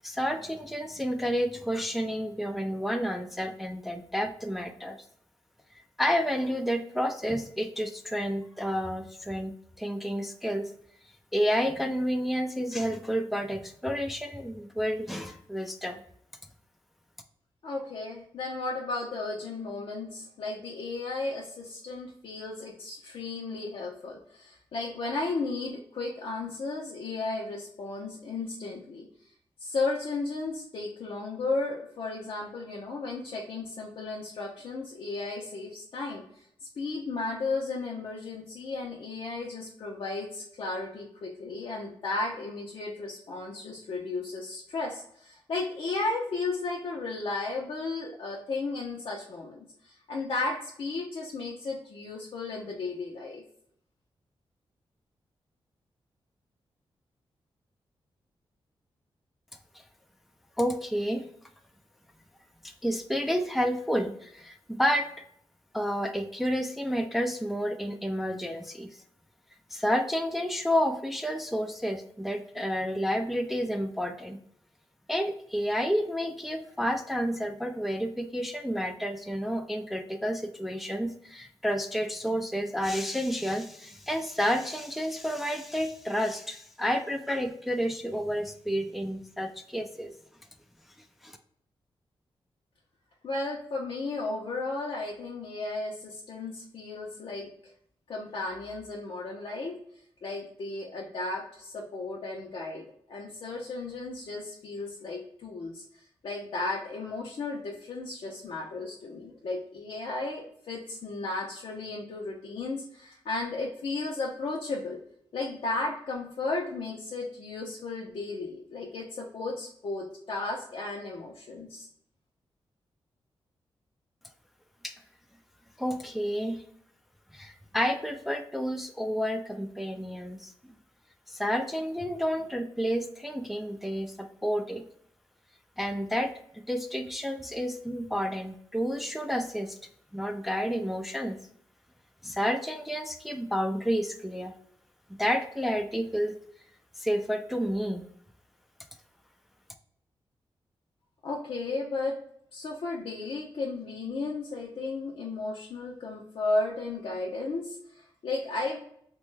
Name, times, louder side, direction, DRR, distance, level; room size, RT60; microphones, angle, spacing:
voice 1, 0.0-5.0 6.0-10.7 11.3-16.0 60.6-61.2 62.6-65.1 65.7-69.0 69.7-74.4 75.1-90.1 91.2-91.4 124.8-124.9 125.8-126.6 127.3-130.5 131.3-134.8 135.8-139.8 140.1-141.4 142.2-144.5 145.2-146.4 147.0-148.1, equal, ahead, 5 dB, 0.3 m, -30 dB
voice 2, 17.6-29.1 29.6-36.4 36.8-53.4 93.2-97.5 98.1-99.8 100.2-115.0 115.3-121.9 151.2-152.2 152.5-158.8, left 3 dB, 65° left, -2 dB, 0.5 m, -34 dB
3.0 x 2.2 x 3.1 m, 0.68 s
cardioid pair, 70°, 10 cm